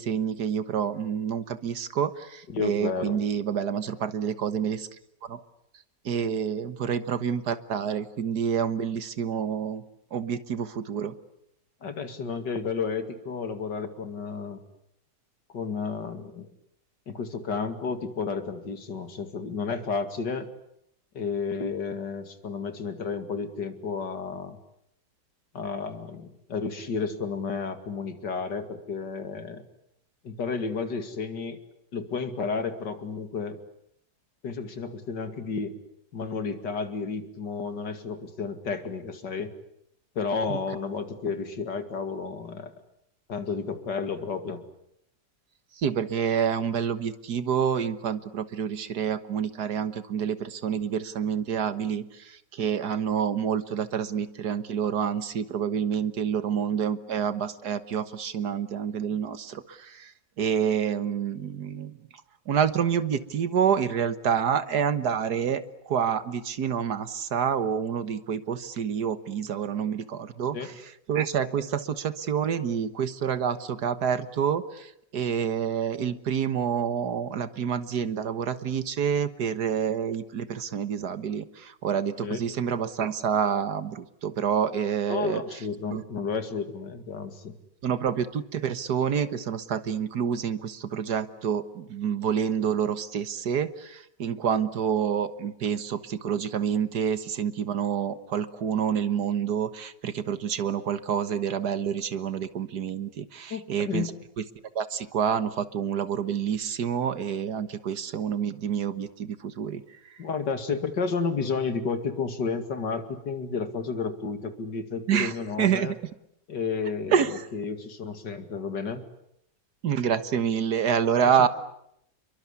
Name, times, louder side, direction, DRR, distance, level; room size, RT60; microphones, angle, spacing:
voice 1, 0.0-4.9 5.3-5.4 6.0-9.8 10.1-11.1 40.5-40.6 45.8-62.0 62.5-70.7 71.1-85.4 85.9-86.0 87.8-104.1 104.4-104.5 104.7-109.8 110.1-110.2 115.1-115.9 117.1-117.5 119.8-121.5, right 8 dB, 70° right, 12 dB, 1.8 m, -28 dB
voice 2, 2.5-3.2 11.8-14.6 15.5-16.5 17.1-20.5 21.1-24.6 25.5-29.6 30.2-31.6 31.9-33.6 34.4-35.8 36.1-39.5 40.2-42.7 43.3-44.6 70.5-70.7 82.2-82.4 85.1-87.6 103.5-104.1 110.2-115.9 116.5-119.0 121.4-121.5, left 5 dB, 85° left, 8 dB, 2.9 m, -32 dB
29.0 x 23.0 x 8.3 m, 0.76 s
omnidirectional pair, 1.8 m